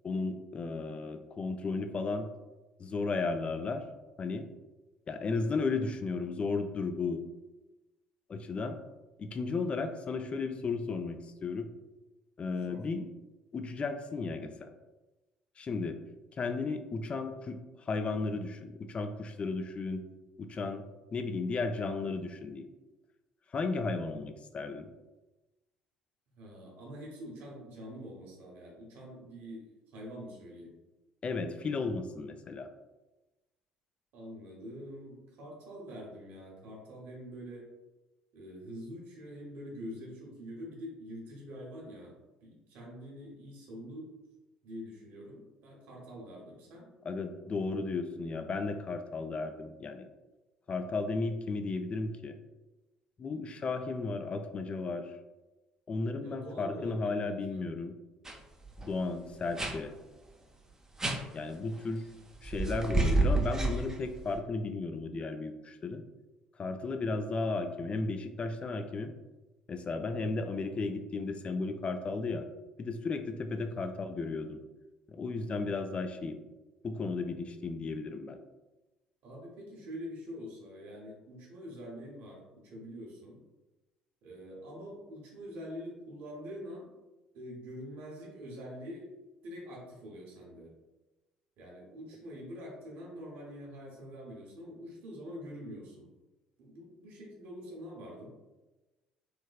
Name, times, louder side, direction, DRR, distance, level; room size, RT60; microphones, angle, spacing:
voice 1, 0.0-2.3 2.8-3.8 4.2-4.5 5.1-7.2 8.3-8.8 9.2-11.7 12.4-13.1 13.5-14.7 15.6-16.0 16.4-20.0 20.4-20.8 21.1-22.6 23.5-24.9 31.2-32.7 47.0-50.1 50.7-52.3 53.2-55.1 55.9-57.9 58.8-59.9 61.3-62.0 62.4-66.0 66.6-69.1 69.7-72.5 72.8-74.6 75.1-76.4 76.8-78.4, left 3 dB, 35° left, 7 dB, 0.4 m, -34 dB
voice 2, 26.4-30.7 34.1-37.6 38.3-42.1 42.4-44.1 44.6-46.9 56.2-57.6 73.5-73.9 79.2-83.4 84.2-86.9 87.3-89.1 89.4-90.7 91.6-96.1 96.6-98.3, equal, 60° right, -3 dB, 1.0 m, -45 dB
sound 1, 58.3-58.4 58.6-58.9 59.6-59.7 61.0-61.2 62.5-64.4, right 2 dB, 15° right, 0.5 m, -29 dB
3.3 x 3.1 x 2.3 m, 1.1 s
figure-of-eight pair, 55°, 4 cm